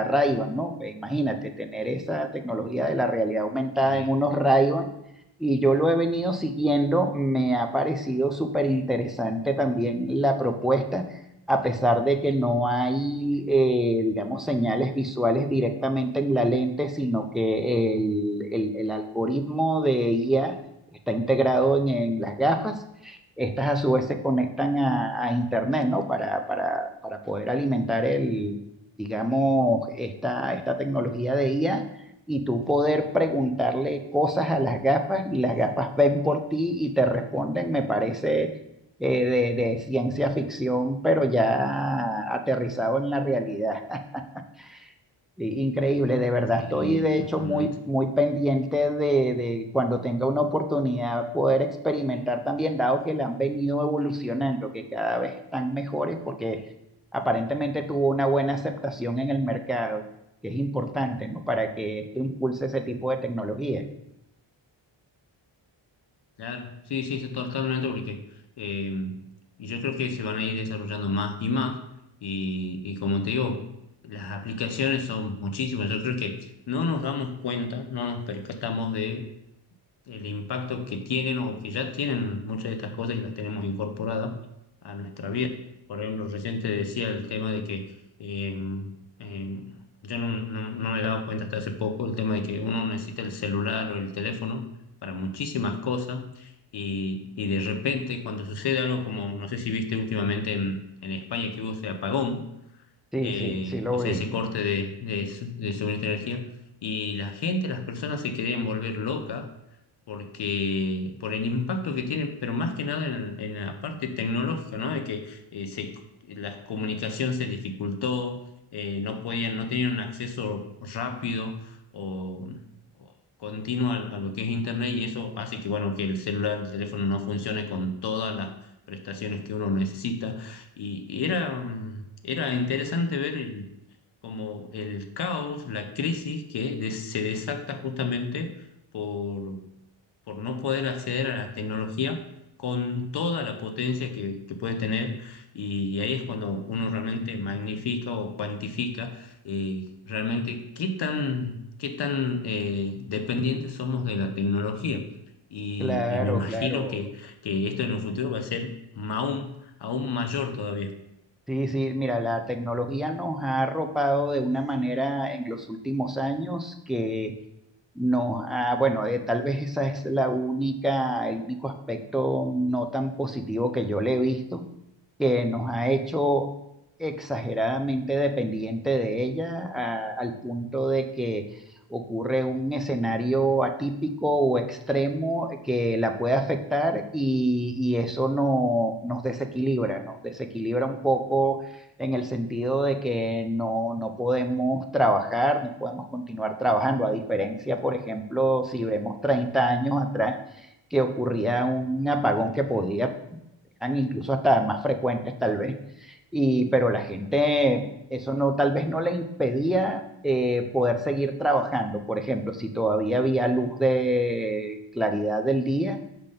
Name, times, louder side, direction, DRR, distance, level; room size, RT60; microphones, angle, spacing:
voice 1, 0.0-4.9 5.4-11.1 11.5-20.6 21.1-22.8 23.0-28.6 29.0-31.8 32.3-38.5 39.0-44.2 44.6-44.8 45.4-56.6 57.1-60.0 60.4-63.8 103.1-104.2 155.8-157.0 161.5-167.3 168.0-174.6 175.2-176.5 177.0-181.4 181.9-191.6 192.0-200.4 200.9-203.1 203.8-205.7 206.0-207.8 208.1-216.0, right 1 dB, ahead, 3 dB, 0.3 m, -25 dB
voice 2, 46.5-47.7 66.4-68.2 68.6-69.2 69.6-71.8 72.2-73.6 74.0-76.4 76.7-79.3 80.1-84.4 84.8-85.5 85.9-87.8 88.2-88.9 89.2-89.8 90.0-94.7 95.0-102.5 103.2-106.5 106.8-109.5 110.1-116.0 116.3-118.4 118.7-122.6 123.4-128.6 128.9-133.7 134.2-138.5 138.9-139.7 140.3-142.2 142.6-151.5 151.8-155.1 155.5-160.9, left 4 dB, 55° left, 6 dB, 0.7 m, -30 dB
5.8 x 3.6 x 5.2 m, 0.82 s
wide cardioid pair, 155°, 48 cm